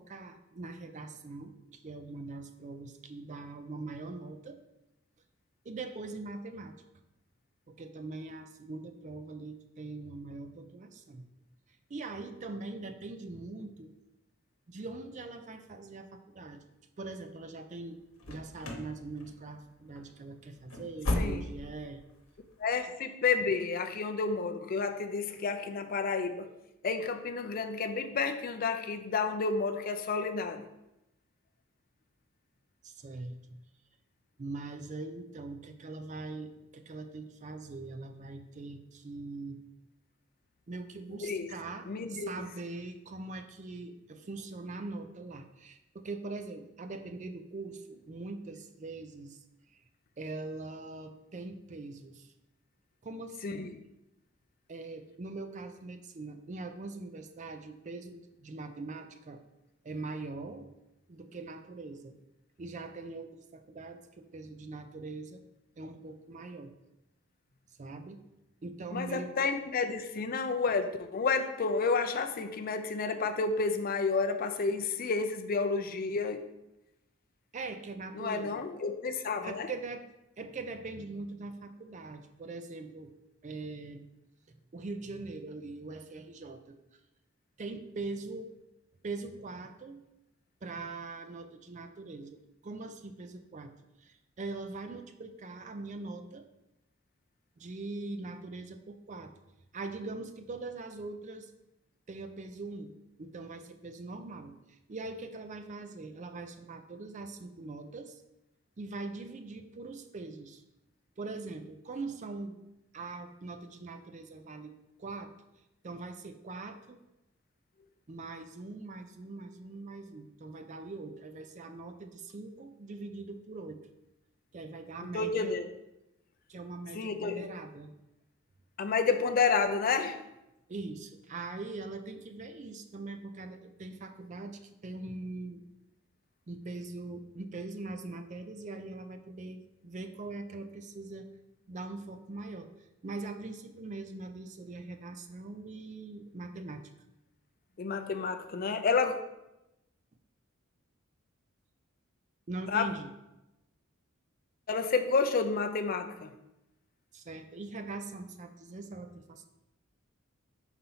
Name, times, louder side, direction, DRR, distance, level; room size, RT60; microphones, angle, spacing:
voice 1, 0.0-4.6 5.6-6.7 7.7-11.2 11.9-13.9 14.7-16.6 17.0-18.0 18.3-22.0 32.8-33.4 34.4-39.6 40.7-49.4 49.7-49.8 50.2-52.3 53.0-53.7 54.7-59.4 59.8-60.7 61.1-62.2 62.6-65.4 65.8-66.7 67.8-68.2 68.6-69.3 77.5-78.7 79.4-80.0 80.4-83.1 83.4-84.0 84.7-86.8 87.6-88.5 89.0-90.0 90.6-93.7 94.0-96.5 97.6-99.3 99.7-101.5 102.1-108.2 108.8-110.6 111.2-112.6 112.9-114.7 115.0-115.3 115.8-117.0 118.1-123.8 124.5-125.6 126.5-127.9 130.7-135.6 136.5-141.3 141.7-142.7 143.0-146.8 152.5-153.1 157.1-159.5, right 3 dB, 35° right, 8 dB, 0.4 m, -42 dB
sound 1, 18.2-18.9 19.2-19.6 19.9-20.1 20.5-21.8 22.1-22.2 22.7-22.8, left 1 dB, 80° left, 1.0 m, -34 dB
voice 2, 22.6-26.5 26.8-30.7 41.2-41.5 41.9-42.5 53.4-53.7 68.9-76.5 78.1-79.7 125.1-125.7 126.9-127.5 128.8-130.2 147.8-149.2 152.7-152.9 154.7-156.3, left 4 dB, 45° left, 8 dB, 0.4 m, -30 dB
4.3 x 4.0 x 5.5 m, 0.91 s
head